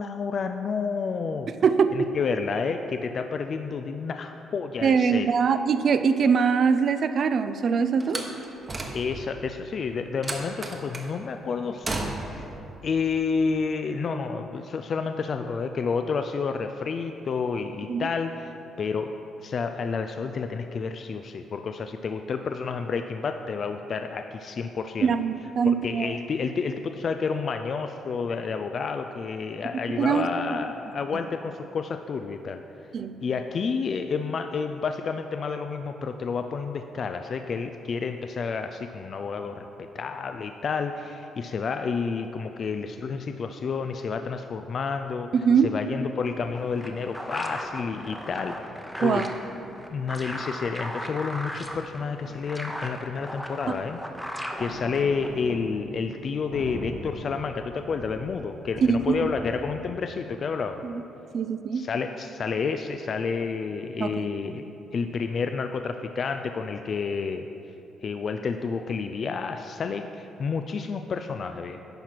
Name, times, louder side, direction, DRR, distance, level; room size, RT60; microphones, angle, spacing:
voice 1, 0.0-1.5 1.9-5.3 8.9-12.5 12.8-19.1 19.4-25.1 25.8-32.6 33.2-39.7 39.9-45.3 45.6-49.3 49.9-54.0 54.6-60.9 61.7-64.6 64.9-67.5 68.0-71.8, left 5 dB, 50° left, 7 dB, 0.3 m, -30 dB
voice 2, 1.6-2.1 4.8-8.3 17.9-18.1 25.0-26.1 30.0-30.3 32.9-33.1 45.3-45.8 49.0-49.3 58.8-59.3 60.8-60.9 61.3-61.9 64.0-64.2, right 6 dB, 55° right, 11 dB, 0.4 m, -23 dB
Slam, 8.0-9.4 10.2-11.1 11.8-12.5, right 2 dB, 30° right, 1.0 m, -33 dB
sound 1, 46.3-55.5, equal, 5° left, 0.8 m, -37 dB
sound 2, 54.6-59.6, left 1 dB, 75° left, 2.0 m, -41 dB
10.5 x 4.5 x 5.9 m, 3.0 s
cardioid pair, 90°, 0 cm